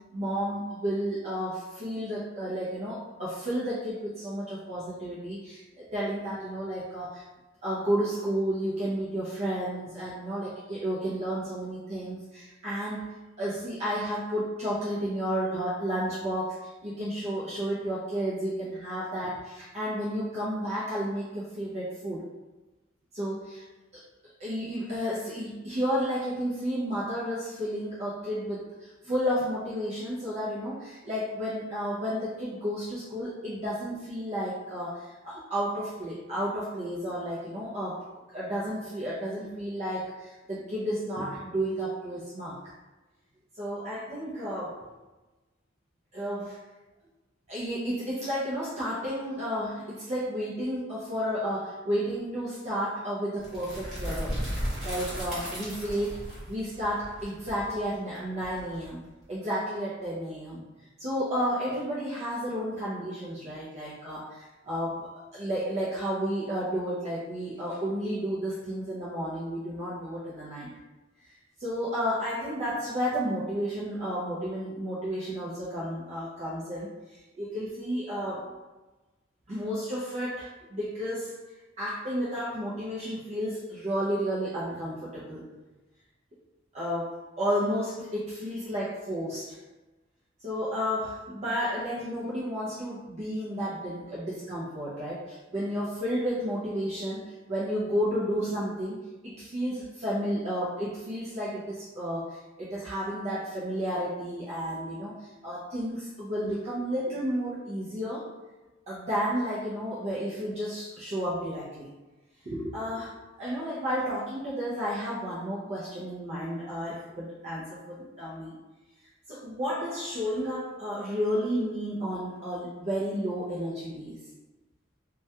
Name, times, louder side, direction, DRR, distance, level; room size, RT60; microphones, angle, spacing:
voice 1, 0.1-7.3 7.6-13.1 13.4-22.2 23.1-23.7 23.9-24.0 24.4-42.7 43.5-44.8 46.1-46.6 47.5-54.4 54.8-59.0 59.3-70.7 71.2-78.5 79.5-81.4 81.8-85.5 86.7-89.6 90.4-108.3 108.9-111.9 112.4-118.6 119.3-124.2, equal, 35° right, -8 dB, 0.4 m, -32 dB
sound 1, 53.4-59.2, equal, 5° right, 0.9 m, -36 dB
2.2 x 2.1 x 2.8 m, 1.1 s
head